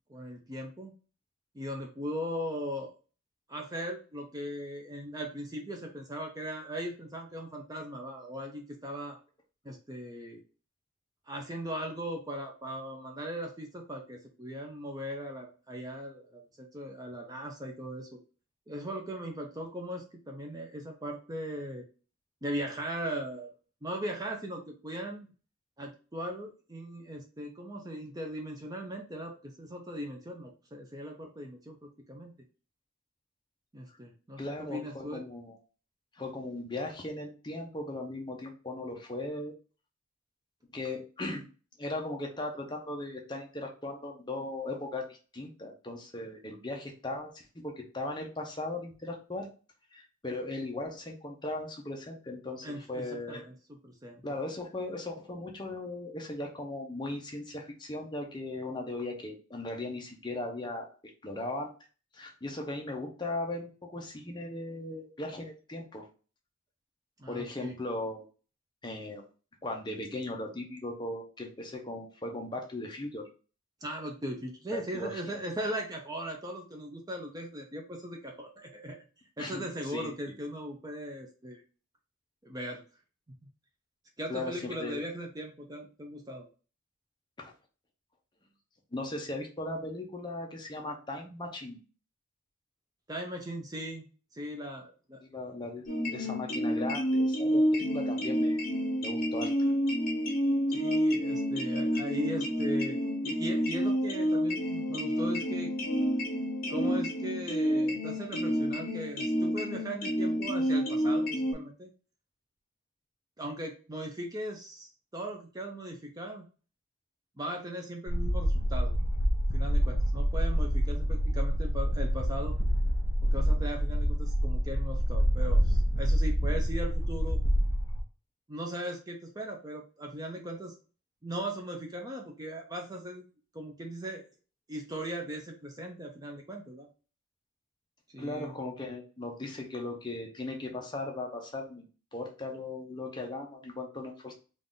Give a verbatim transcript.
con el tiempo y donde pudo hacer lo que en, al principio se pensaba que era, ellos pensaban que era un fantasma, ¿va? O alguien que estaba este, haciendo algo para, para mandarle las pistas para que se pudieran mover a la, allá al, al centro, a la NASA y todo eso. Eso fue lo que me impactó, cómo es que también esa parte de viajar, no viajar, sino que pudieran actuar in, este, ¿cómo se? Interdimensionalmente, ¿verdad? Porque esa es otra dimensión, ¿no? Sería la cuarta dimensión prácticamente. Este, no claro, sé qué fue como, fue como un viaje en el tiempo, pero al mismo tiempo no lo fue. Que era como que estaba tratando de estar interactuando en dos épocas distintas. Entonces, el viaje estaba sí, porque estaba en el pasado al interactuar, pero él igual se encontraba en su presente. Entonces en, fue. Exactamente, su presente. Claro, eso fue, eso fue mucho. Eso ya es como muy ciencia ficción, ya que una teoría que en realidad ni siquiera había explorado antes. Y eso que a mí me gusta ver un poco de cine de viaje en el tiempo. Por ah, ejemplo, sí. eh, cuando de pequeño lo típico con, que empecé con fue con Back to the Future. Ah, Back to the Future. Sí, sí, esa, esa, esa es la de cajón. A todos los que nos gustan los viajes de tiempo, eso es de cajón. Eso es de seguro sí, que, sí. que uno puede este, ver. ¿Qué otras claro, películas siempre... de viajes de tiempo te han, te han gustado? No sé si ha visto la película que se llama Time Machine. Time Machine, sí, sí, la, la... la, la de, de esa máquina grande, esa película también me, me gustó harto. Sí, este, ahí este, y, y es lo que también me gustó es que, cómo es que te hace reflexionar que si tú puedes viajar en el tiempo hacia el pasado, principalmente, aunque modifiques todo lo que quieras modificar, va a tener siempre el mismo resultado, al final de cuentas. No puede modificarse prácticamente el, el pasado, porque vas a tener al final de cuentas como que hay un resultado. Pero eso sí, puedes ir al futuro, no sabes qué te espera, pero al final de cuentas no vas a modificar nada, porque vas a hacer, como quien dice, historia de ese presente al final de cuentas, ¿no? Sí. Claro, como que nos dice que lo que tiene que pasar va a pasar, no importa lo, lo que hagamos ni cuánto nos esforzamos.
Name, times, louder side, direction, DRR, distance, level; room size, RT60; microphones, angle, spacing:
voice 1, 0.1-0.9 1.5-2.9 3.5-9.2 9.6-10.4 11.3-18.1 18.7-21.8 22.4-23.5 23.8-25.3 25.8-32.3 33.7-34.4 34.7-35.2 52.6-53.5 53.8-54.2 67.2-67.8 73.8-79.0 79.4-81.6 82.4-82.8 84.2-86.5 93.1-94.1 94.3-95.2 100.7-103.0 103.2-105.7 106.7-111.9 113.4-116.5 117.4-118.9 119.5-122.6 123.2-127.4 128.5-130.7 131.2-133.2 133.5-134.2 134.7-136.9 138.1-138.5, equal, 20° right, 2 dB, 0.5 m, -39 dB
voice 2, 34.4-35.6 36.1-39.5 40.7-41.4 41.8-49.5 49.9-53.4 54.2-60.9 61.2-61.7 62.1-66.1 67.3-68.2 68.8-69.2 69.6-73.3 74.7-75.4 79.4-80.2 84.3-85.0 87.4-87.5 88.9-91.8 95.2-98.6 99.0-99.5 138.2-144.3, left 2 dB, 20° left, 1 dB, 0.7 m, -38 dB
sound 1, 95.9-111.5, equal, 45° left, 1.4 m, -29 dB
sound 2, 118.1-128.0, equal, 70° left, 1.1 m, -27 dB
3.8 x 2.5 x 3.7 m, 0.36 s
head